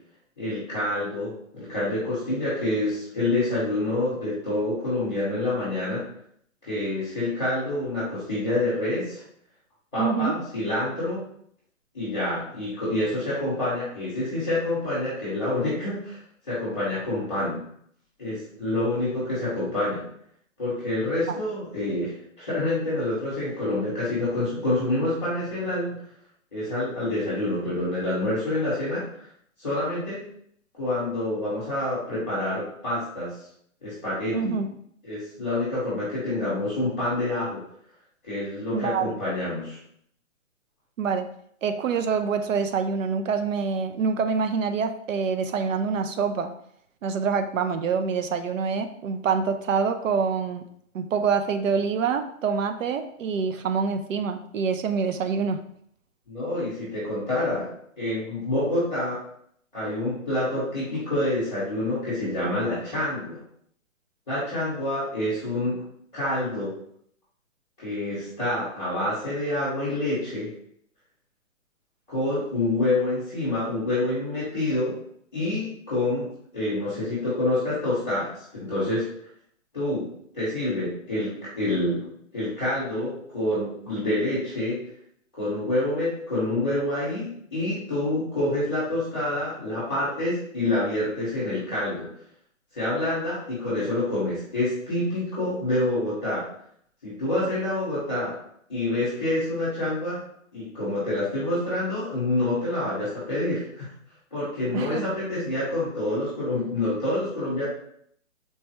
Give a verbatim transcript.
el caldo, el caldo de costilla, que es el desayuno de todo colombiano en la mañana, que es el caldo, una costilla de res, Ujú. papa, cilantro y ya. Y, co- y eso se acompaña, ese sí se acompaña, que es la única, se acompaña con pan. Es lo único que se acompaña. Porque el resto, eh, realmente nosotros en Colombia casi no cons- consumimos panes en al, es al, al desayuno, pero en el almuerzo y en la cena, solamente cuando vamos a preparar pastas, espagueti, Ujú. es la única forma que tengamos un pan de ajo, que es lo que Vale, acompañamos. vale. Es curioso vuestro desayuno. Nunca me, nunca me imaginaría eh, desayunando una sopa. Nosotros, ac- vamos, yo, mi desayuno es un pan tostado con un poco de aceite de oliva, tomate y jamón encima. Y ese es mi desayuno. No, y si te contara, en Bogotá hay un plato típico de desayuno que se llama la changua. La changua es un caldo que está a base de agua y leche con un huevo encima, un huevo metido y con, eh, no sé si tú conozcas, tostadas. Entonces, tú te sirven el, el, el caldo con de leche, con un huevo, met- con un huevo ahí, y tú coges la tostada, la partes y la viertes en el caldo. Se ablanda y con eso lo comes. Es típico de Bogotá. Si tú vas a ir a Bogotá y ves que es una changua, y como te la estoy mostrando, no te la vayas a pedir, porque no es apetecida con todos los colombianos, no todos los colombianos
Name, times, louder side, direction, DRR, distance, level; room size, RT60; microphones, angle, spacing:
voice 1, 0.4-6.0 6.6-9.2 9.9-11.2 11.9-16.2 16.5-17.6 18.2-20.0 20.6-25.9 26.5-29.1 29.6-30.2 30.7-33.3 33.8-34.5 35.0-37.6 38.2-39.8 56.3-57.7 58.0-59.2 59.7-63.4 64.3-65.8 66.1-66.7 67.8-70.5 72.1-75.0 75.3-76.3 76.5-79.1 79.7-80.1 80.3-82.0 82.3-84.8 85.3-92.1 92.7-96.5 97.0-98.4 98.7-100.2 100.5-103.9 104.3-107.6, left 1 dB, ahead, -16 dB, 0.6 m, -27 dB
voice 2, 10.0-10.3 21.3-21.4 34.3-34.7 38.7-39.2 41.0-41.3 41.6-46.5 47.0-50.6 50.9-55.6 104.7-105.0, right 5 dB, 75° right, 8 dB, 0.5 m, -26 dB
4.3 x 2.3 x 2.9 m, 0.66 s
hypercardioid pair, 175°, 40 cm